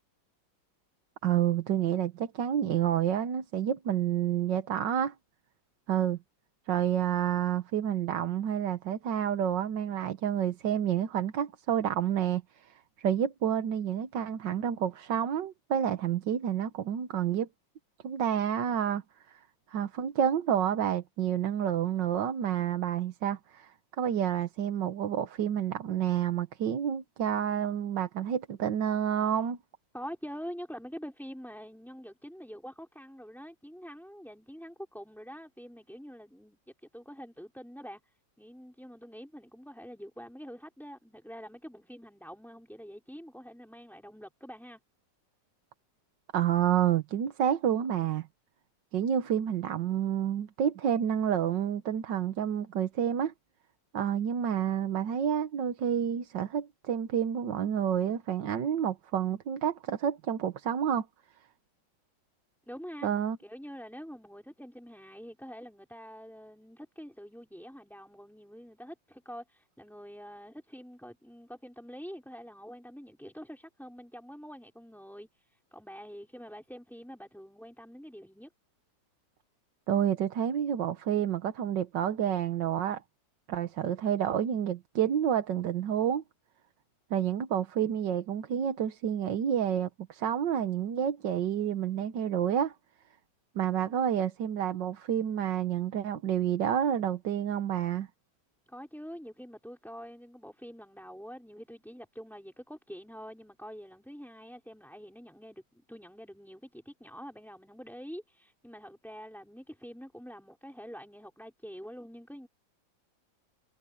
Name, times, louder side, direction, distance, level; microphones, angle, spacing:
voice 1, 1.2-5.1 5.9-6.2 6.7-17.5 18.0-19.0 19.3-19.4 19.7-29.6 46.3-48.3 48.9-53.3 53.9-61.1 63.0-63.4 79.9-83.0 83.5-86.2 87.1-92.7 93.6-98.1, right 9 dB, 75° right, 1.7 m, -29 dB
voice 2, 29.9-44.8 62.7-63.1 63.4-78.5 98.7-112.5, equal, ahead, 4.5 m, -46 dB
omnidirectional pair, 2.0 m